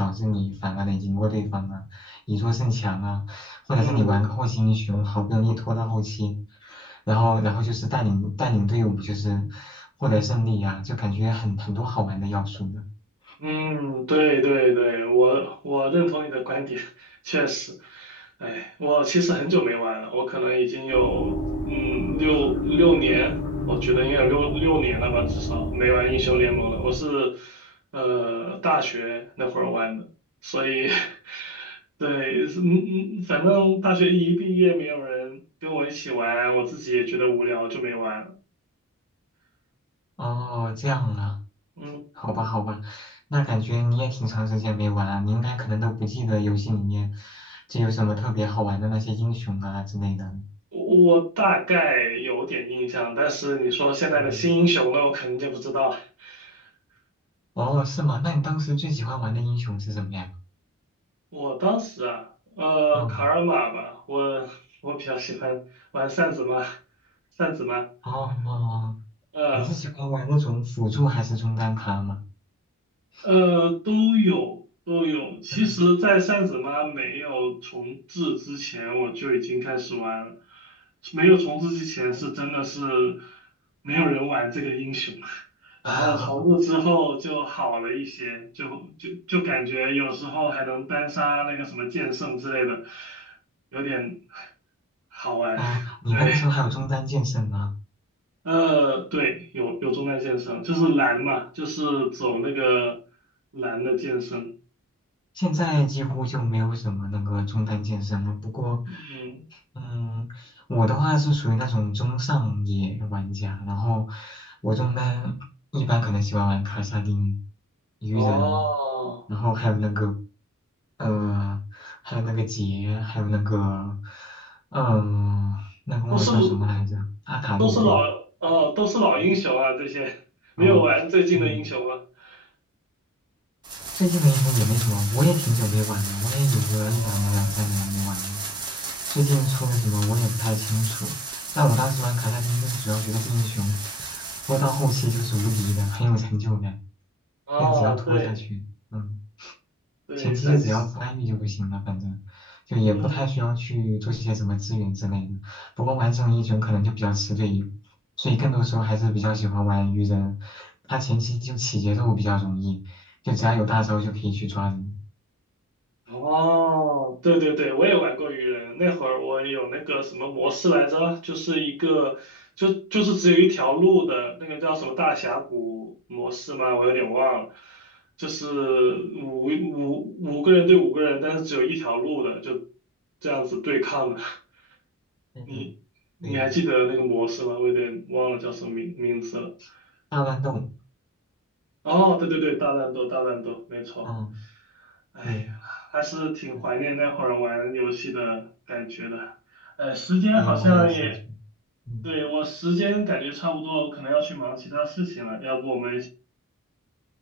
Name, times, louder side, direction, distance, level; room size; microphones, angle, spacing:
voice 1, 0.0-6.3 6.6-12.8 13.3-13.4 40.2-41.4 42.1-50.4 54.3-54.4 57.6-60.3 62.9-63.2 68.0-68.9 69.5-72.2 73.1-73.3 75.5-75.6 85.8-86.3 95.6-97.7 105.3-109.2 109.5-115.3 115.7-117.4 118.0-118.6 119.3-120.1 121.0-128.0 130.6-130.8 131.3-131.6 133.9-146.8 147.6-148.6 148.9-149.5 150.2-157.7 158.2-164.9 166.1-166.2 185.3-185.6 186.2-186.5 190.1-190.6 194.0-194.4 195.2-195.5 200.3-201.1 201.9-202.0, left 1 dB, 20° left, 0.9 m, -25 dB
voice 2, 3.8-4.1 13.4-21.3 21.6-23.4 23.7-30.1 30.4-38.3 41.8-42.0 42.3-42.4 50.7-56.6 61.3-62.3 62.6-64.6 64.8-65.6 65.9-66.8 67.4-67.9 69.3-69.7 73.2-74.6 74.9-80.7 81.1-83.3 83.8-85.4 85.8-93.3 93.7-94.5 95.1-96.4 98.4-103.0 103.5-104.5 108.9-109.4 118.1-119.2 126.1-126.6 127.6-130.2 130.6-132.4 136.8-137.6 147.5-148.3 150.1-150.6 152.8-153.1 166.1-177.8 178.2-182.6 183.2-184.4 185.5-185.7 186.2-189.5 191.8-194.1 195.1-199.3 199.6-201.2 202.0-206.1, right 1 dB, 85° right, 0.9 m, -23 dB
sound 1, 20.9-27.0, left 1 dB, 60° left, 0.9 m, -28 dB
sound 2, 133.6-146.0, right 4 dB, 20° right, 0.5 m, -33 dB
2.6 x 2.5 x 3.0 m
head